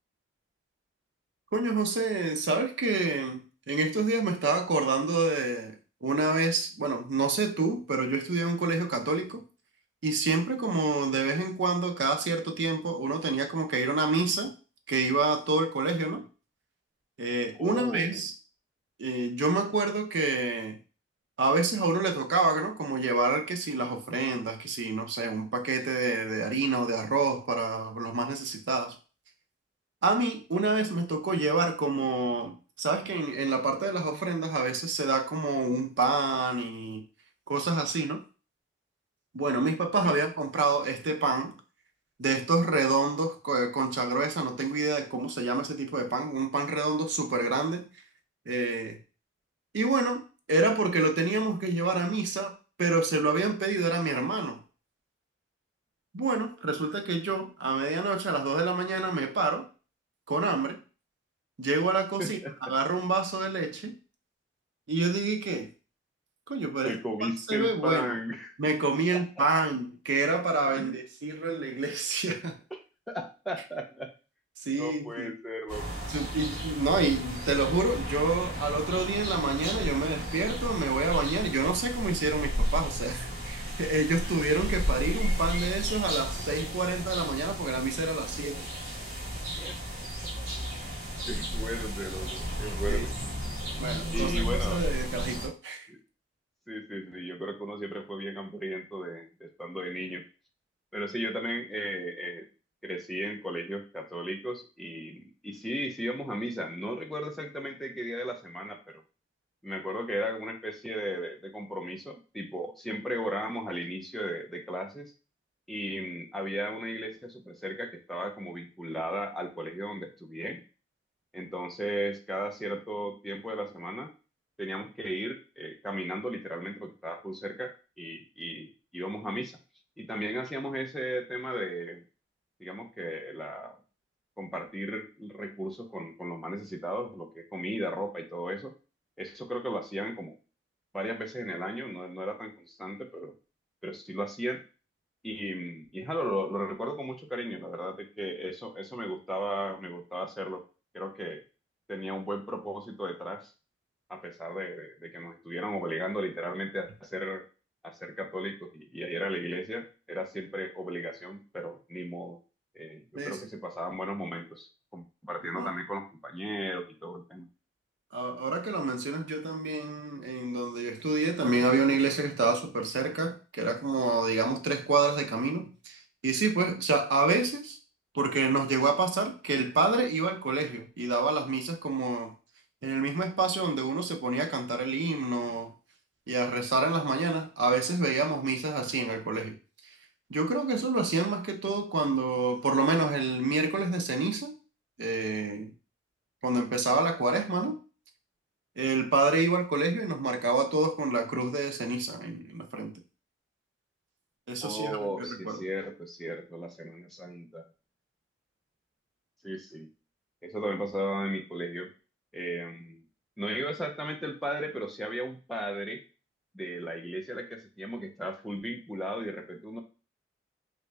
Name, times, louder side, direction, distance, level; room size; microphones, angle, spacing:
voice 1, 1.5-9.4 10.0-14.5 14.9-16.2 17.2-18.3 19.0-20.8 21.4-29.0 30.0-37.0 37.5-38.2 39.3-41.5 42.2-47.9 48.5-49.0 49.7-50.2 50.5-52.5 52.8-54.6 56.1-59.7 60.3-60.8 61.6-64.0 64.9-65.7 66.5-66.9 67.2-68.1 68.6-72.6 74.7-75.3 76.1-88.7 92.9-93.1 93.8-94.3 94.7-95.9 163.2-163.4 165.6-165.7 168.1-177.8 178.1-182.3 182.8-185.7 186.3-189.6 190.3-194.5 195.0-195.7 196.4-197.8 198.8-202.9 204.5-205.6, right 3 dB, 90° right, 0.6 m, -28 dB
voice 2, 17.5-18.2 40.0-40.2 62.2-62.7 66.8-68.5 69.1-69.4 70.7-71.0 72.7-72.8 73.1-74.1 74.8-75.9 89.6-90.1 91.3-93.2 94.1-95.1 95.9-96.0 96.7-100.2 100.9-102.5 102.8-109.0 109.6-115.1 115.7-120.6 121.3-124.1 124.6-127.7 128.0-129.6 130.0-132.0 132.6-133.8 134.4-138.7 139.2-140.4 140.9-143.3 143.8-144.6 145.2-150.6 150.9-151.4 151.9-153.5 154.1-157.4 157.8-162.4 162.7-167.5 204.6-207.6 209.4-209.9 210.4-211.9 212.3-213.0 213.4-216.0 216.5-219.8, equal, ahead, 0.4 m, -36 dB
sound 1, 75.7-95.5, equal, 45° right, 1.3 m, -33 dB
3.2 x 2.6 x 3.3 m
head